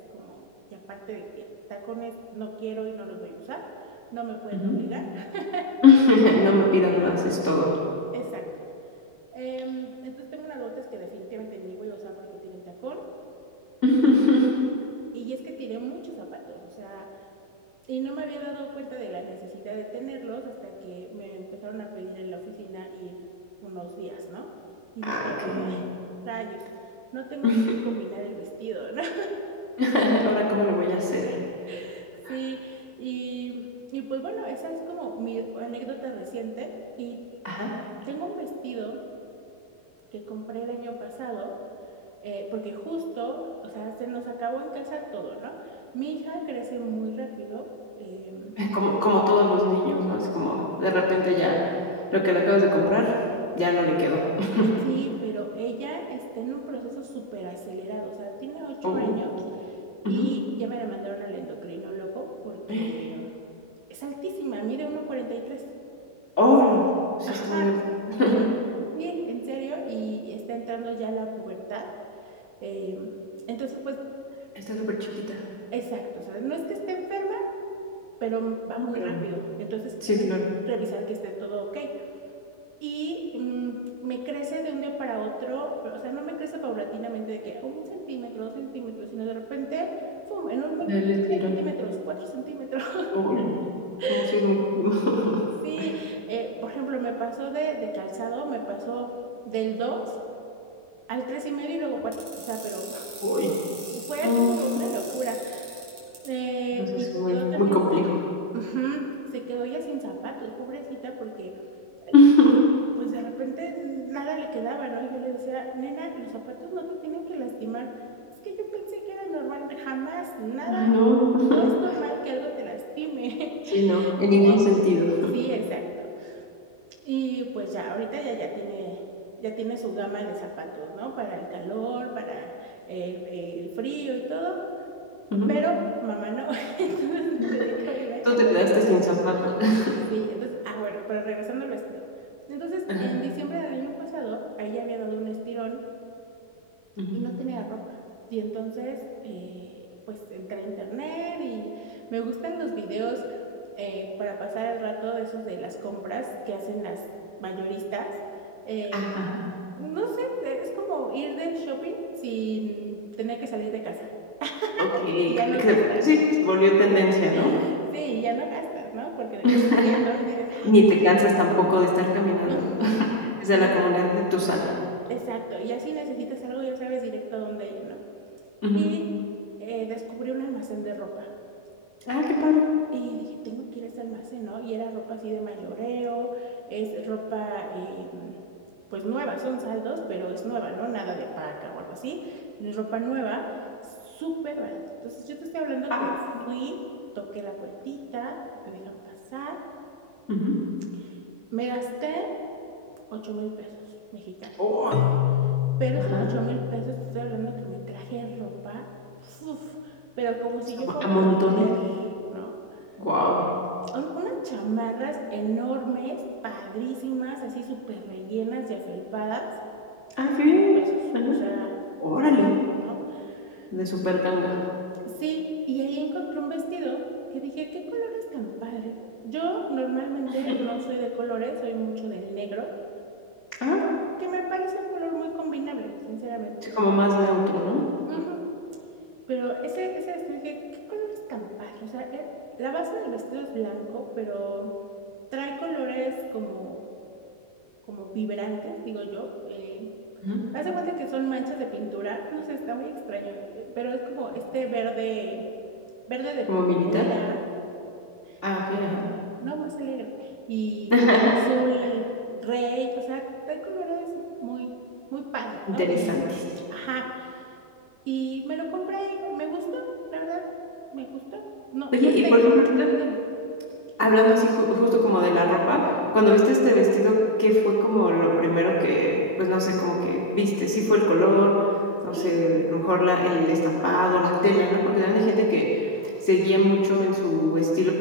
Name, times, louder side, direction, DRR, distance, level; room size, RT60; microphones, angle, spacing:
voice 1, 0.1-3.6 4.1-5.7 8.1-8.4 9.3-13.0 14.0-14.5 15.1-17.1 17.9-23.2 23.6-24.5 25.0-25.8 26.3-26.6 27.1-27.5 27.9-29.4 31.7-32.0 32.3-37.2 38.1-39.0 40.1-41.5 42.2-47.7 48.0-48.6 54.8-59.8 60.1-63.3 63.9-65.6 67.3-67.7 68.3-68.6 69.0-71.9 72.2-73.1 73.5-74.0 75.7-77.4 78.2-80.4 80.7-82.1 82.8-89.9 90.3-90.9 91.2-93.1 94.0-94.4 95.6-99.1 99.5-100.1 101.1-103.1 103.7-105.8 106.2-108.1 108.5-109.1 109.3-111.5 112.0-112.2 113.0-117.9 118.4-120.9 121.4-124.6 125.3-126.4 127.0-129.0 129.4-134.6 135.5-139.5 140.1-142.1 142.5-145.8 147.1-148.0 148.3-153.4 153.8-157.0 157.4-158.1 158.6-159.1 159.8-164.1 164.4-166.0 167.3-170.7 172.5-173.0 173.5-173.8 175.1-178.0 178.7-179.1 179.6-181.3 182.9-188.4 188.9-193.6 194.1-194.8 195.0-196.1 196.5-196.8 197.2-198.4 198.7-199.6 201.0-201.2 201.5-202.3 203.1-203.7 204.1-204.6 204.8-205.0 205.4-205.5 205.8-208.9 209.2-212.8 213.4-213.5 213.9-219.5 220.6-220.9 221.4-221.7 222.1-222.3 222.8-223.7 225.0-227.1 227.3-232.7 233.8-233.9 234.2-236.6 238.1-238.4 239.3-240.6 240.9-242.3 242.6-244.7 245.3-246.8 247.9-249.9 250.5-255.5 256.1-256.5 256.8-257.4 258.3-258.4 258.7-264.8 265.1-266.2 266.7-267.5 268.1-269.8 270.1-270.4 270.9-271.5 271.7-273.2 282.1-282.3, right 4 dB, 75° right, 1 dB, 3.6 m, -32 dB
voice 2, 5.8-7.7 13.8-14.5 25.1-25.8 27.4-27.7 29.8-31.4 32.3-32.4 37.4-37.7 48.6-53.1 53.5-54.8 58.8-59.2 60.0-60.3 62.7-62.9 66.4-66.8 67.2-67.8 68.1-68.5 74.5-75.4 78.8-79.2 80.0-80.4 90.9-91.5 93.1-93.5 94.1-95.4 95.8-95.9 103.2-103.5 104.2-104.5 106.8-108.1 112.1-112.5 120.7-121.6 123.7-125.3 135.3-135.5 137.4-137.5 138.2-139.9 142.9-143.1 147.0-147.2 158.9-159.4 164.8-165.3 165.6-167.5 169.4-169.9 170.6-173.1 173.4-174.7 178.6-178.8 182.1-182.6 195.9-196.1 196.3-196.4 200.3-200.5 204.6-205.0 206.1-206.2 210.8-211.7 213.0-213.5 220.2-220.8 221.1-221.4 222.0-222.5 223.7-224.6 230.3-230.6 233.6-233.8 236.6-237.8 250.2-250.4 256.5-257.1 258.4-259.0 260.9-261.3 265.8-266.4 271.9-272.9 274.0-277.1 277.4-281.7 282.0-285.9 286.2-287.9, left 1 dB, 20° left, -2 dB, 2.3 m, -21 dB
sound 1, 102.1-106.3, right 3 dB, 45° right, 5.3 m, -41 dB
Keyboard (musical), 204.9-208.6, left 15 dB, 80° left, 2.2 m, -28 dB
27.5 x 19.0 x 6.1 m, 2.8 s
omnidirectional pair, 4.2 m